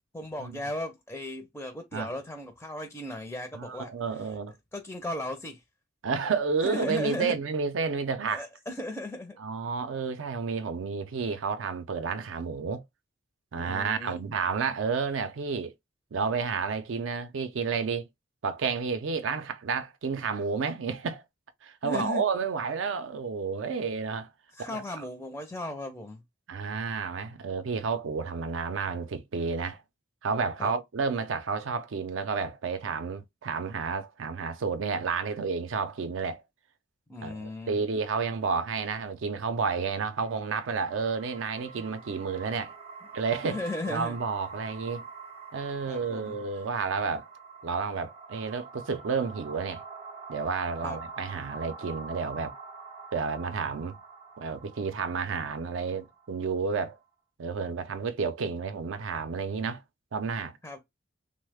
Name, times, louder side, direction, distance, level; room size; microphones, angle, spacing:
voice 1, 0.1-3.9 4.7-5.6 6.6-7.4 8.3-9.4 13.6-14.2 21.8-22.2 24.5-26.2 30.6-30.7 37.1-37.8 43.5-44.2 45.9-46.4 50.8-51.0 60.6-60.8, left 1 dB, 10° left, 0.4 m, -36 dB
voice 2, 3.5-4.5 6.0-8.4 9.4-12.8 13.5-15.7 16.1-18.1 18.4-21.2 21.6-24.3 24.6-24.8 26.5-29.8 30.2-36.4 37.2-42.8 43.1-43.6 43.9-45.1 45.5-47.3 47.6-49.8 50.3-52.5 53.1-54.0 54.4-57.0 57.4-59.8 60.1-60.6, right 5 dB, 70° right, 0.5 m, -31 dB
sound 1, 40.0-57.0, right 4 dB, 30° right, 0.7 m, -46 dB
3.1 x 2.0 x 3.3 m
head